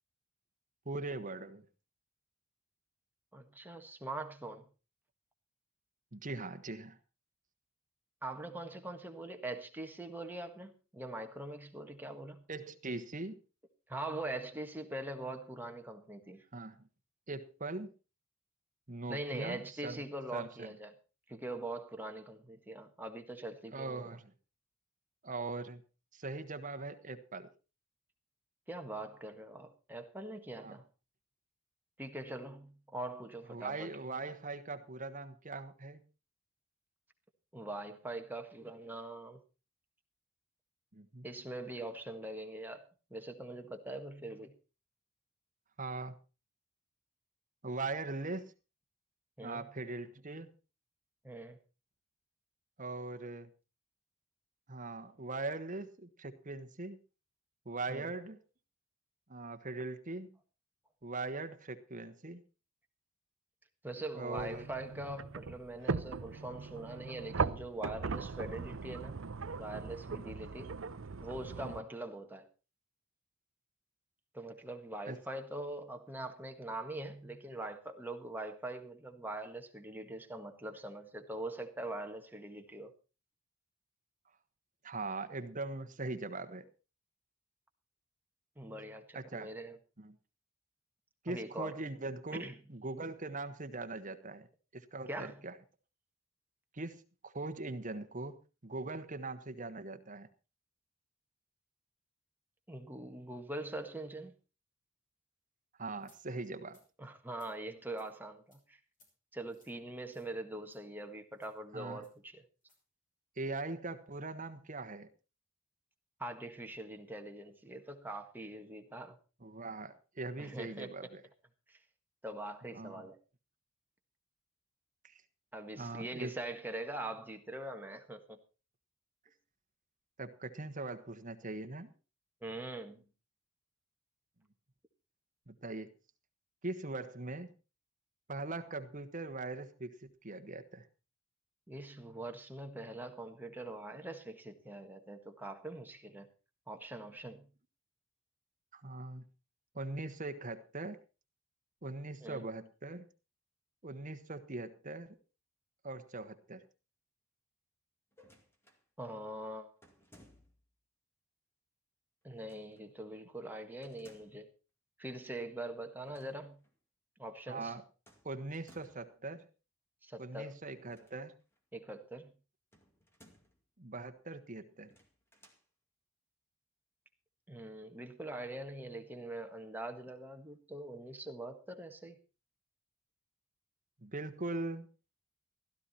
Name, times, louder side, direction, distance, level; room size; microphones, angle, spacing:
voice 1, 0.8-1.7 6.1-7.0 12.5-13.4 16.5-16.8 17.3-17.9 18.9-20.0 20.3-20.7 23.7-24.2 25.2-25.8 26.1-27.5 30.6-30.8 33.5-36.0 40.9-41.2 45.8-46.2 47.6-48.5 49.4-50.5 52.8-53.5 54.7-57.0 57.6-58.4 59.3-60.3 61.0-62.4 64.1-64.7 70.1-70.2 71.6-71.7 75.1-75.2 84.8-86.6 89.1-89.5 90.0-90.2 91.2-94.5 94.7-95.5 96.7-98.4 98.6-100.3 105.8-106.8 111.7-112.0 113.4-115.1 119.4-121.2 122.7-123.0 125.0-125.1 125.8-126.4 130.2-131.9 135.5-135.9 136.6-137.5 138.3-140.9 148.7-149.2 149.7-151.0 151.8-153.1 153.8-155.2 155.8-156.6 167.5-167.8 168.2-169.5 170.2-171.4 173.8-174.9 184.0-184.9, right 3 dB, 40° right, 1.3 m, -41 dB
voice 2, 3.3-4.7 8.2-12.4 13.9-16.4 19.1-21.0 21.3-24.2 28.7-30.8 32.0-33.9 37.5-39.4 41.2-44.5 49.4-49.6 51.2-51.6 57.9-58.1 63.8-69.2 69.6-70.7 71.2-72.5 74.3-82.9 88.6-89.8 91.3-91.8 92.3-92.6 95.1-95.4 102.7-104.3 107.0-108.8 109.3-112.4 116.2-119.2 120.4-121.1 121.7-121.8 122.2-123.2 125.5-128.4 132.4-133.0 141.7-146.3 146.7-147.5 152.2-152.4 159.0-159.7 162.2-164.5 165.0-166.6 167.2-167.7 170.0-170.6 171.7-172.3 177.5-182.2, right 1 dB, 10° right, 1.6 m, -43 dB
sound 1, 64.3-71.8, right 4 dB, 65° right, 0.6 m, -39 dB
sound 2, 106.0-106.2 106.7-106.9 107.3-107.5 108.0-108.1 108.5-108.6 108.9-109.1 109.5-109.7 110.1-110.3 110.7-110.8 111.3-111.6 112.0-112.2 112.6-112.8, left 2 dB, 40° left, 6.1 m, -68 dB
sound 3, 158.1-158.8 159.8-160.7 162.4-162.8 163.8-164.5 165.9-166.4 166.6-166.8 168.1-169.2 170.8-171.6 172.7-173.6 174.8-175.7, equal, 10° left, 2.3 m, -63 dB
16.0 x 13.0 x 4.3 m
head